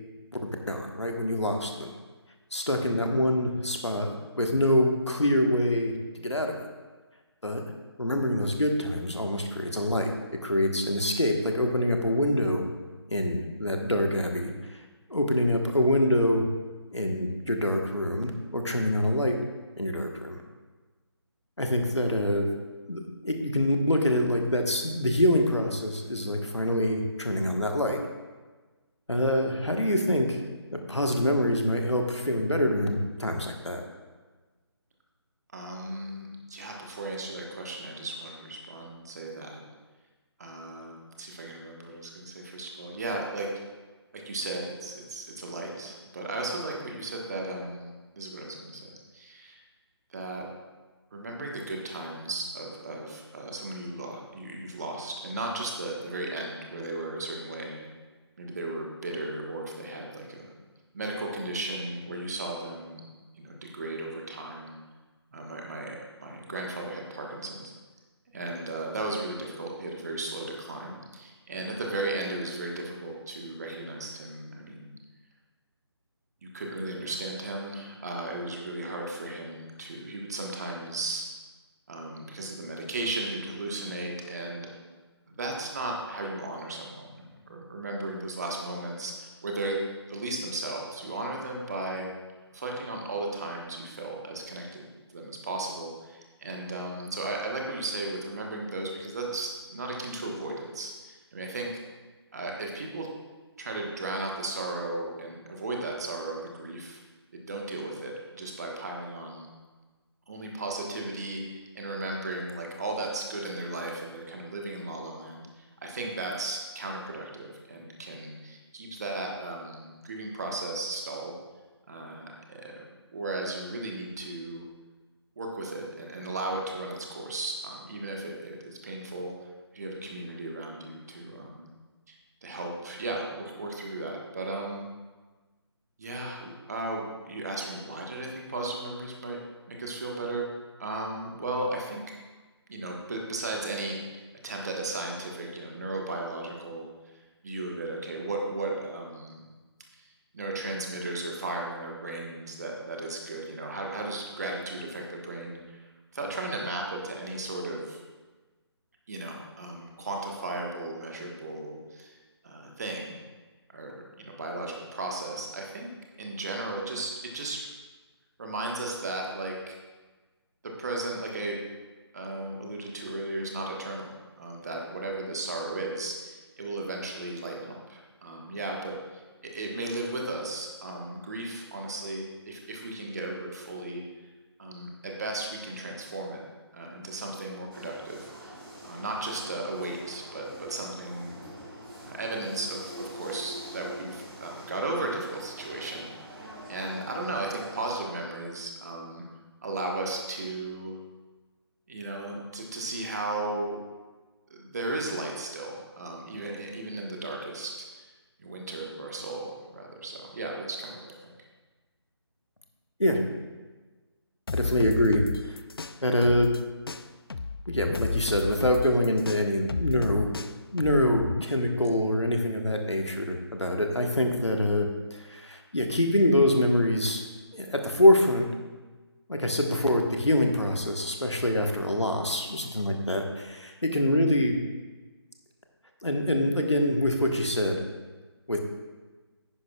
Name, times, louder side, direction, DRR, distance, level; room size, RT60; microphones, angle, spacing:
voice 1, 0.4-1.9 2.5-6.6 7.4-7.6 8.0-10.2 10.4-12.6 13.1-14.5 15.1-16.4 16.9-19.4 19.7-20.4 21.6-22.5 22.9-28.0 29.1-30.4 30.7-33.8 213.0-213.2 214.5-215.2 215.5-215.6 216.0-216.5 217.7-220.3 220.7-227.2 227.5-228.5 229.3-234.6 236.0-237.8 238.5-238.6, left 1 dB, 85° left, 3 dB, 1.4 m, -25 dB
voice 2, 35.5-39.6 40.4-43.5 44.1-49.6 50.1-50.4 51.1-57.9 58.4-60.5 60.9-63.0 63.4-64.8 65.3-67.7 68.3-75.0 76.4-81.3 81.9-84.7 85.3-89.8 90.1-92.1 92.5-101.7 102.3-103.1 103.6-107.0 107.3-109.5 110.3-115.5 115.8-121.4 121.9-122.8 123.1-124.6 125.4-129.3 129.7-131.7 132.1-132.2 132.4-134.8 136.0-139.4 139.7-140.5 140.8-142.0 142.7-144.0 144.4-146.9 147.4-149.4 149.9-150.0 150.3-155.8 156.1-158.0 159.1-162.2 162.4-163.2 163.7-165.9 166.2-167.7 168.4-169.7 170.6-171.6 172.1-174.1 174.4-184.0 184.6-186.4 186.7-188.6 188.8-191.3 192.0-196.1 196.7-199.2 199.6-201.0 201.9-203.8 204.5-208.0 208.4-211.1, right 2 dB, 35° right, 0 dB, 1.4 m, -35 dB
sound 1, 187.7-197.9, right 1 dB, 55° right, 2.2 m, -44 dB
sound 2, 214.5-216.6 216.9-221.4, left 4 dB, 55° left, 0.4 m, -33 dB
10.5 x 10.0 x 2.4 m, 1.3 s
figure-of-eight pair, 155°, 14 cm